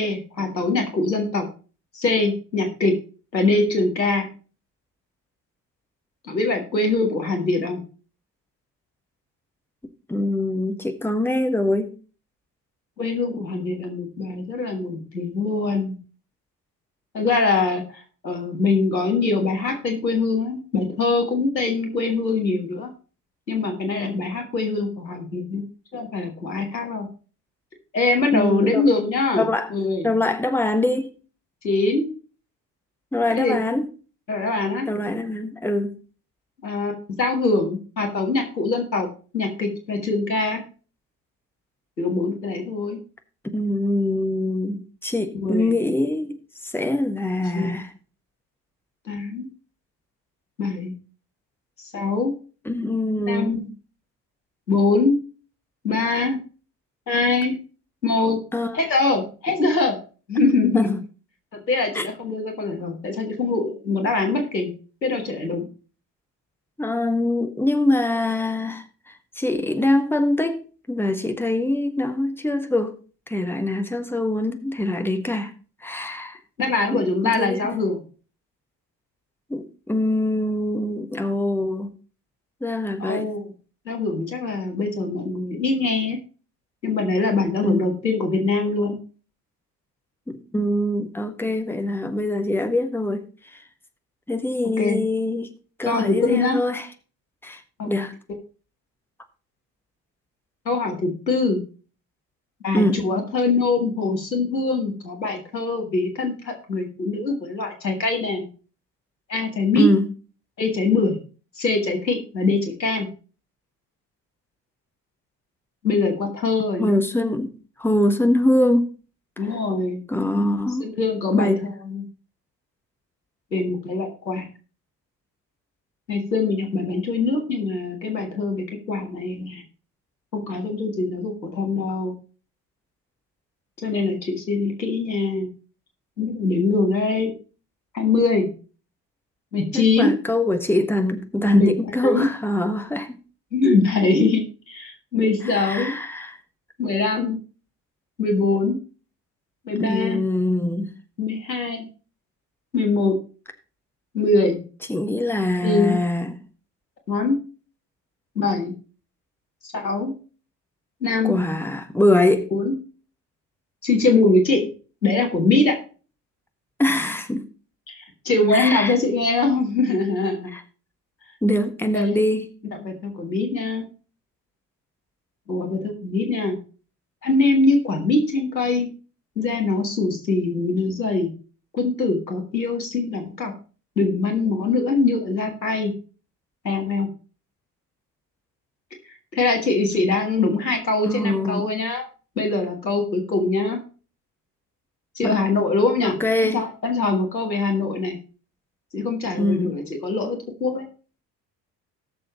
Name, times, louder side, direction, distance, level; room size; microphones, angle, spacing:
voice 1, 0.0-1.4 1.9-2.9 3.3-4.3 6.2-7.8 13.0-16.0 17.1-22.9 23.5-25.6 25.9-27.1 27.9-30.1 31.6-32.1 33.3-33.6 34.3-34.9 36.6-36.9 37.2-39.1 39.3-40.6 42.0-43.0 45.3-45.7 47.5-47.7 49.1-49.5 50.6-50.9 51.8-52.3 53.3-53.7 54.7-55.1 55.8-56.4 57.1-57.6 58.0-58.4 58.7-60.0 60.3-61.0 61.5-64.7 65.0-65.6 76.6-78.0 83.0-83.5 83.8-86.2 86.8-89.0 94.8-95.0 95.8-96.6 97.8-97.9 100.6-101.6 102.6-108.5 109.3-109.9 110.6-111.2 111.6-113.1 115.8-117.0 119.4-120.0 120.8-122.0 123.5-124.5 126.1-129.6 130.3-132.1 133.8-135.5 136.2-137.3 137.9-138.5 139.5-140.1 141.6-141.7 142.0-142.3 143.5-145.9 146.8-147.4 148.2-148.8 149.6-150.2 151.2-151.8 152.7-153.2 154.1-154.6 155.6-156.0 157.1-157.4 158.3-158.7 159.6-160.1 161.0-161.4 162.5-162.8 163.8-164.7 165.0-165.8 167.9-170.5 171.9-172.2 172.6-173.9 175.5-176.6 177.2-178.9 179.3-181.3 181.7-183.5 184.0-185.9 186.6-187.1 189.3-192.0 192.4-193.8 195.1-198.2 198.9-200.8, left 3 dB, 85° left, 1.6 m, -23 dB
voice 2, 10.1-11.9 28.3-28.8 29.4-29.7 30.0-31.1 33.1-33.9 34.9-36.0 43.4-46.4 46.6-47.9 52.6-53.6 58.5-58.8 60.7-60.9 61.9-62.1 66.8-72.9 73.3-75.5 75.8-76.4 76.9-77.6 79.5-81.9 82.6-83.2 87.6-87.9 90.3-93.2 93.5-93.6 94.3-95.5 95.8-96.9 97.4-97.6 97.9-98.1 102.7-103.0 109.7-110.1 116.8-117.5 117.8-118.9 119.4-119.5 120.1-120.9 121.3-121.6 127.3-127.4 139.7-143.2 145.4-146.4 149.8-150.9 154.9-156.4 161.2-162.5 166.8-167.4 168.5-168.9 170.5-170.6 171.4-172.5 191.1-191.7 195.2-195.4 196.0-196.6 199.4-199.7, left 1 dB, 5° left, 1.4 m, -23 dB
18.5 x 6.6 x 2.9 m
figure-of-eight pair, 50°, 49 cm